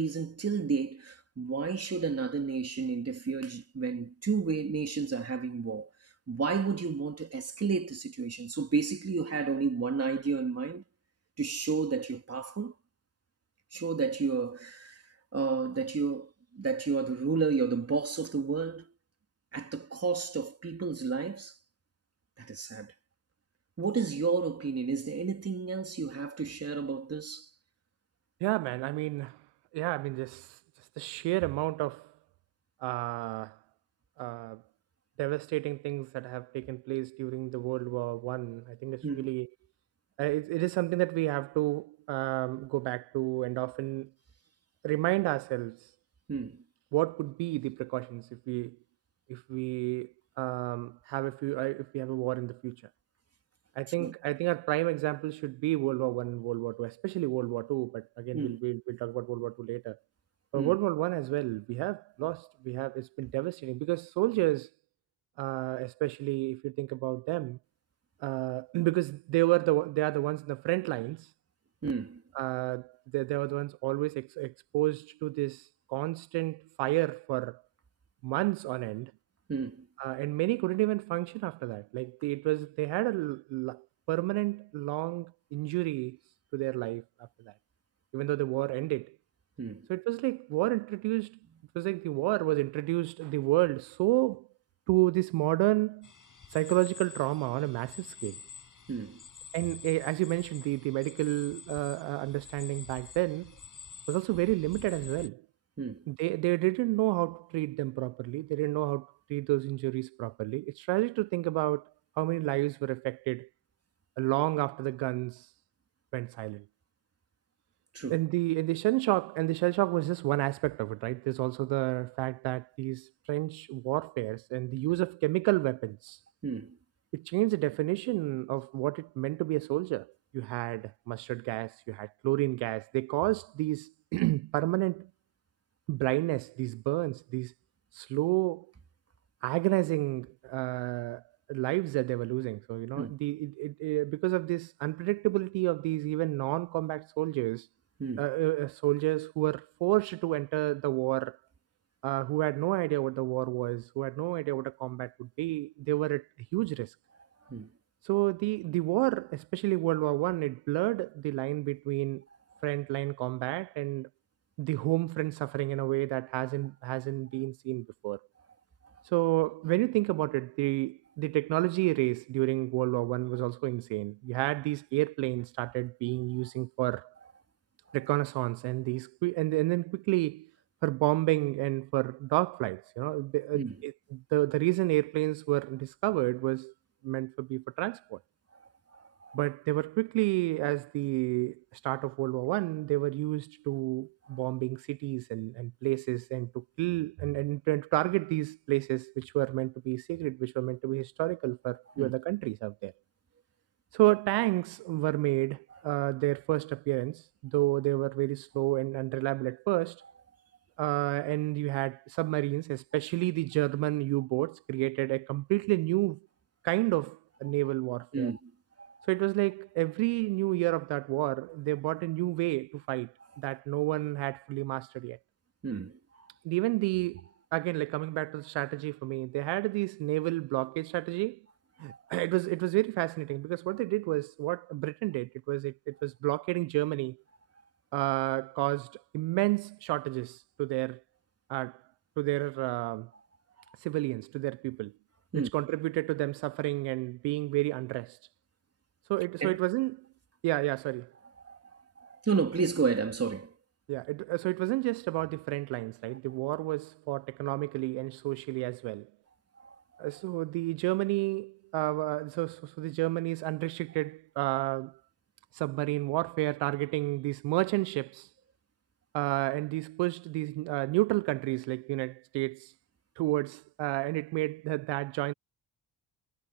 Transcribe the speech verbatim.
reason till date, why should another nation interfere j- when two wa- nations are having war? Why would you want to escalate the situation? So basically, you had only one idea in mind to show that you're powerful, show that you're uh, that you that you are the ruler, you're the boss of the world, at the cost of people's lives. That is sad. What is your opinion? Is there anything else you have to share about this? Yeah, man. I mean, yeah. I mean, just just the sheer amount of uh, uh, devastating things that have taken place during the World War One. I think it's Hmm. really uh, it, it is something that we have to um, go back to and often remind ourselves Hmm. what would be the precautions if we if we um, have a few uh, if we have a war in the future. I True. think I think our prime example should be World War One and World War Two, especially World War Two. But again, we'll, Hmm. we'll we'll talk about World War Two later. But Hmm. World War One as well, we have lost. We have it's been devastating because soldiers, uh, especially if you think about them, uh, because they were the one- they are the ones in the front lines. Hmm. Uh, they, they were the ones always ex- exposed to this constant fire for months on end, Hmm. uh, and many couldn't even function after that. Like they, it was they had a l- l- permanent long injuries to their life after that, even though the war ended. Hmm. So it was like war introduced. It was like the war was introduced the world so to this modern psychological trauma on a massive scale. And uh, as you mentioned, the the medical uh, uh, understanding back then was also very limited as well. Hmm. They they didn't know how to treat them properly. They didn't know how to treat those injuries properly. It's tragic to think about how many lives were affected long after the guns went silent. True. And the and the shell shock and the shell shock was just one aspect of it, right? There's also the fact that these trench warfares and the use of chemical weapons, Hmm. it changed the definition of what it meant to be a soldier. You had mustard gas, you had chlorine gas. They caused these permanent blindness, these burns, these slow, agonizing uh, lives that they were losing. So you know, Hmm. the it, it, it, because of this unpredictability of these even non-combat soldiers, uh, Hmm. uh, uh, soldiers who were forced to enter the war, uh, who had no idea what the war was, who had no idea what a combat would be, they were at a huge risk. So the the war, especially World War One, it blurred the line between frontline combat and the home front suffering in a way that hasn't hasn't been seen before. So when you think about it, the the technology race during World War One was also insane. You had these airplanes started being using for reconnaissance and these qui- and, and then quickly for bombing and for dog flights. You know, the, uh, Hmm. it, the the reason airplanes were discovered was meant for be for transport, but they were quickly, as the start of World War One, they were used to bombing cities and, and places and to kill and, and to target these places which were meant to be secret, which were meant to be historical for few other countries out there. So tanks were made uh, their first appearance, though they were very slow and unreliable at first. Uh, and you had submarines, especially the German U-boats, created a completely new kind of naval warfare. So it was like every new year of that war, they brought a new way to fight that no one had fully mastered yet. Hmm. And even the again, like coming back to the strategy for me, they had this naval blockade strategy. It was it was very fascinating because what they did was what Britain did. It was it, it was blockading Germany, uh, caused immense shortages to their uh, to their um civilians, to their people, Hmm. which contributed to them suffering and being very unrest. So it so it And wasn't yeah yeah sorry no, no, please go ahead. I'm sorry. yeah it, uh, so it wasn't just about the front lines, right? The war was fought economically and socially as well. Uh, so the Germany uh, uh, so, so so the Germany's unrestricted uh, submarine warfare targeting these merchant ships, uh, and these pushed these uh, neutral countries like United States towards uh, and it made that, that joint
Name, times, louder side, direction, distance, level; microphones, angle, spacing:
voice 1, 0.0-5.9 6.3-10.8 11.4-12.7 13.7-15.0 15.3-18.9 19.5-21.5 22.4-22.9 23.8-27.5 39.0-39.3 46.3-46.6 54.0-54.1 58.3-58.6 60.5-60.7 71.8-72.2 79.5-79.9 89.6-89.8 98.9-99.2 105.8-106.0 117.9-118.2 126.4-126.8 143.0-143.1 148.0-148.2 157.5-157.7 183.5-183.7 188.9-189.4 202.0-202.1 218.1-218.4 218.8-219.1 225.6-226.3 231.9-232.0 245.3-245.5 249.4-249.6 251.4-251.6 252.0-253.5 259.6-259.7, right 5 dB, 35° right, 2.8 m, -32 dB
voice 2, 28.4-29.4 29.7-32.1 32.8-33.6 34.2-34.6 35.2-39.5 40.2-44.1 44.8-45.9 46.9-48.8 49.3-52.8 53.8-60.0 60.5-64.7 65.4-67.6 68.2-71.3 72.3-77.6 78.2-79.1 80.0-86.2 86.5-87.5 88.1-89.2 89.9-91.4 91.7-94.5 94.9-96.1 96.5-98.4 99.5-103.5 104.1-105.4 106.1-111.9 112.2-113.5 114.2-115.5 116.1-116.6 118.1-126.2 127.1-135.1 135.9-137.5 137.9-138.7 139.4-141.2 141.5-147.7 148.2-151.4 152.0-157.0 158.0-162.2 162.6-164.1 164.6-168.2 169.0-177.1 177.9-180.5 180.8-186.7 187.0-188.2 189.3-202.9 203.9-210.0 210.8-216.2 216.6-218.3 219.1-225.2 226.4-231.4 231.8-237.2 237.9-241.0 241.5-241.8 242.2-243.1 243.7-244.9 245.4-248.2 249.1-250.1 250.4-251.1 253.9-259.1 260.0-265.0 265.5-268.3 269.1-272.7 273.2-275.3, right 20 dB, 75° right, 0.6 m, -30 dB
sound 1, 96.0-105.3, left 7 dB, 45° left, 6.6 m, -48 dB
supercardioid pair, 55°, 43 cm